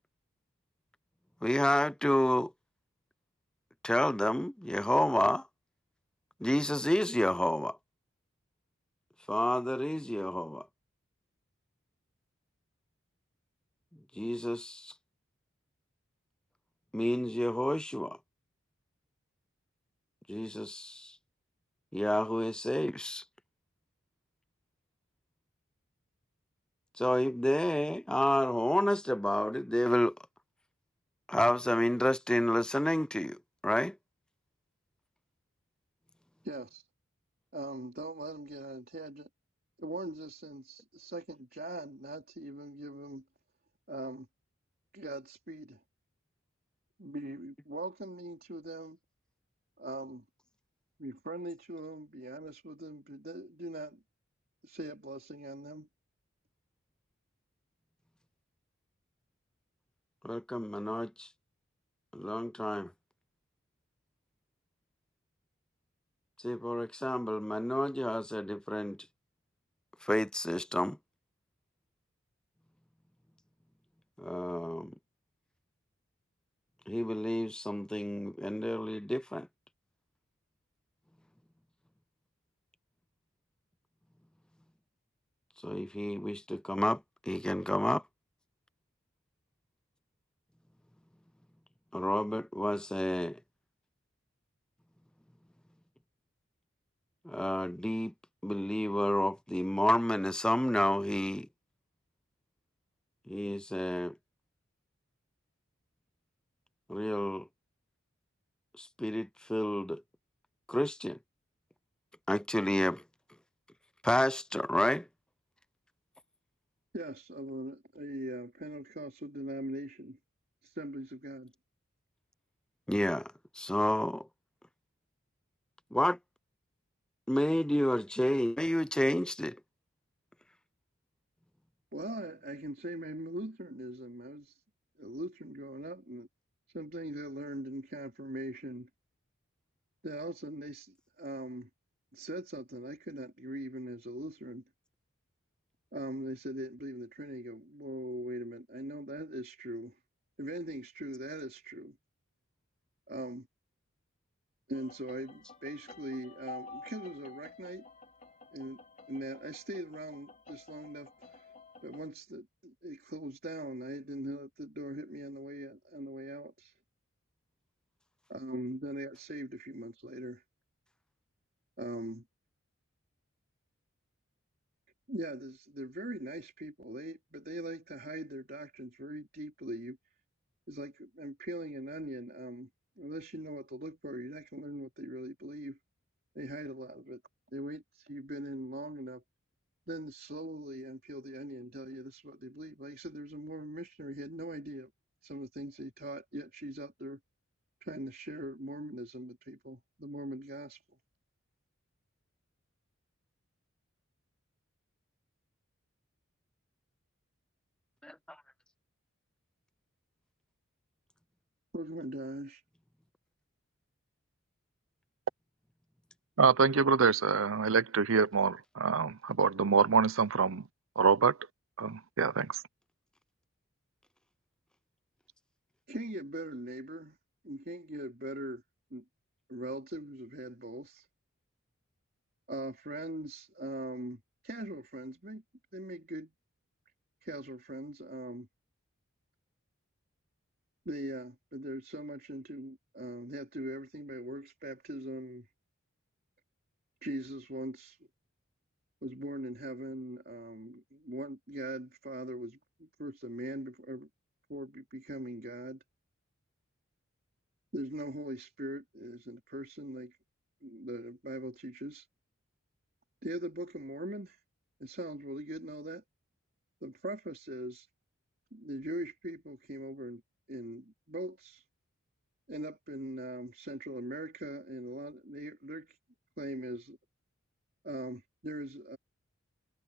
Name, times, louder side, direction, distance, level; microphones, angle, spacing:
voice 1, 1.4-2.5 3.8-5.5 6.4-7.8 9.3-10.7 14.2-14.9 16.9-18.2 20.3-21.2 21.9-23.2 27.0-30.2 31.3-33.4 33.6-34.0 60.2-61.3 62.1-62.9 66.4-69.0 70.0-71.0 74.2-74.9 76.9-79.5 85.6-88.0 91.9-93.4 97.2-98.1 98.4-101.5 103.3-104.2 106.9-107.5 108.8-110.0 110.7-111.2 112.3-113.0 114.0-115.1 122.9-124.3 125.9-126.2 127.3-129.6 208.0-208.1, left 1 dB, 5° left, 0.4 m, -30 dB
voice 2, 36.4-36.9 37.5-39.3 39.8-43.2 43.9-44.3 44.9-45.8 47.0-49.0 49.8-50.2 51.0-54.0 54.6-55.9 116.9-120.2 120.6-121.5 131.9-134.6 135.0-136.3 136.7-138.9 140.0-141.7 142.1-144.6 145.9-150.0 150.4-152.0 153.1-153.5 154.7-157.8 158.5-158.8 159.1-161.5 161.8-166.7 168.3-170.4 171.8-172.2 175.1-180.0 180.7-182.7 183.0-185.8 186.3-187.2 187.5-189.2 189.9-194.9 195.2-197.2 197.8-200.8 211.7-212.6 225.9-227.2 227.4-228.6 228.9-229.0 229.5-231.1 232.5-235.4 235.7-236.3 237.2-238.5 240.9-245.5 247.0-248.0 249.0-254.1 254.5-255.8 257.7-260.2 260.6-262.1 263.2-264.4 264.8-266.0 266.8-267.9 268.5-270.2 270.5-271.6 272.5-276.0 276.4-277.0 277.8-279.0, right 1 dB, 45° right, 3.9 m, -41 dB
sound 1, 154.7-162.1, left 3 dB, 35° left, 4.0 m, -51 dB
voice 3, 216.4-220.6 221.0-221.4 221.8-222.6, right 5 dB, 75° right, 0.7 m, -26 dB
head